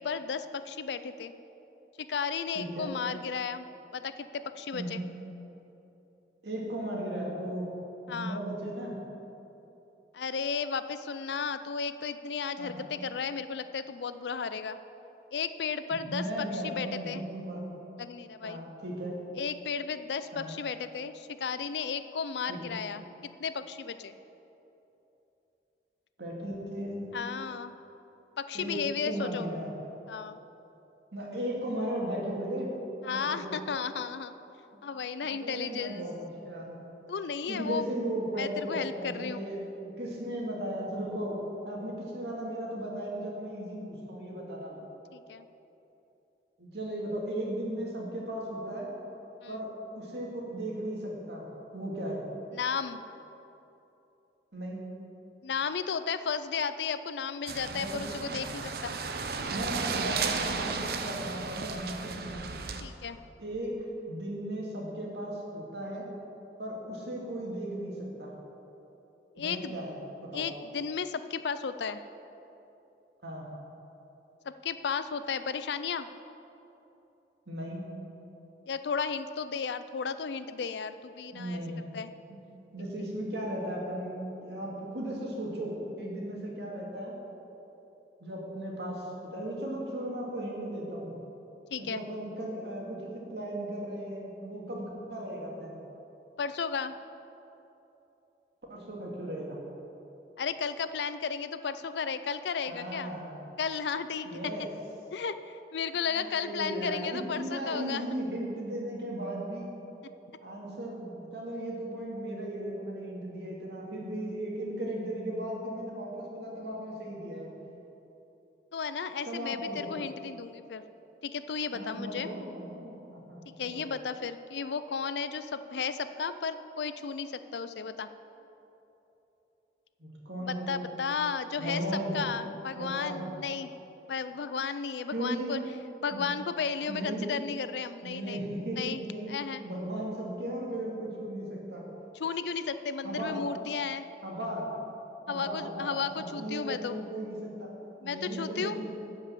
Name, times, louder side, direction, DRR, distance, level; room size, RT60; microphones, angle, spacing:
voice 1, 0.0-1.3 2.0-3.7 3.9-5.0 8.1-8.4 10.1-14.8 15.3-17.2 18.0-18.6 19.4-23.0 23.4-24.2 27.1-27.7 28.4-29.5 30.1-30.4 33.0-34.3 34.8-36.1 37.1-37.9 38.4-39.4 45.1-45.5 49.4-49.5 52.5-53.0 55.4-58.9 62.8-63.2 69.3-69.8 70.3-72.0 74.6-76.1 78.7-81.6 81.9-82.1 91.7-92.0 96.4-96.9 100.4-103.1 103.6-104.5 105.1-108.0 118.7-120.8 121.2-122.3 123.6-128.1 130.4-133.7 134.1-135.6 136.0-138.4 138.8-139.0 139.3-139.6 142.2-144.1 145.3-147.0 148.0-148.8, left 6 dB, 80° left, 12 dB, 0.4 m, -34 dB
voice 2, 2.5-3.0 4.7-5.0 6.4-7.7 8.1-9.0 12.6-12.9 16.1-17.6 18.4-19.2 20.3-20.5 22.5-22.8 26.2-27.1 28.5-28.7 29.0-29.7 31.1-32.7 33.1-33.6 34.7-34.8 35.2-36.8 37.5-41.4 41.7-44.8 46.6-48.9 49.5-51.5 51.7-52.2 54.5-54.8 57.7-58.0 59.5-62.4 63.4-66.1 66.6-68.3 69.4-69.9 70.2-70.4 73.2-73.5 77.5-77.8 81.3-81.9 82.7-87.1 88.2-91.1 91.8-95.8 98.7-99.6 102.7-103.4 104.2-104.7 106.1-109.7 110.4-117.5 119.3-120.0 121.7-123.9 130.0-130.9 131.6-132.2 132.8-133.3 135.1-135.6 136.1-136.3 136.9-137.3 138.0-139.3 139.6-141.8 143.0-143.4 144.2-144.7 145.3-147.7 148.0-148.9, right 1 dB, 75° right, -2 dB, 2.2 m, -36 dB
sound 1, 57.5-62.8, right 4 dB, 60° right, 0.7 m, -34 dB
11.5 x 5.4 x 7.4 m, 3.0 s
head